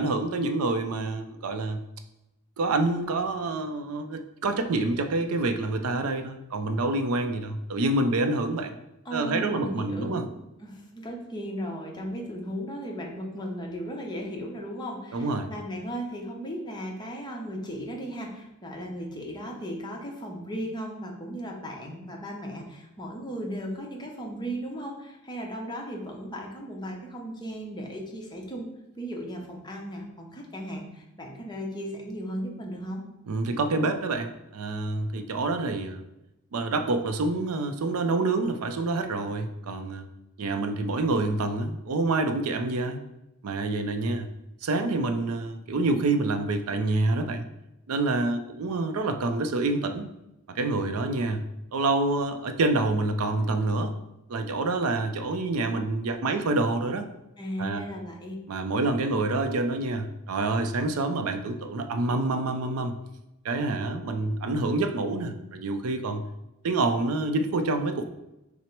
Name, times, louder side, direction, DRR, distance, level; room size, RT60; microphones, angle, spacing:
voice 1, 0.0-1.8 2.6-8.7 9.1-10.2 15.1-15.5 33.3-36.0 36.5-40.0 40.4-43.0 43.4-44.3 44.6-47.5 47.9-50.0 50.5-51.4 51.7-53.9 54.3-57.0 57.6-57.8 58.5-63.0 63.4-66.2 66.6-68.0, right 2 dB, 80° right, 8 dB, 0.4 m, -27 dB
voice 2, 9.0-10.3 10.6-28.7 29.0-33.0 57.4-58.4, equal, 20° left, 0 dB, 0.7 m, -36 dB
5.9 x 2.0 x 4.5 m, 0.91 s
head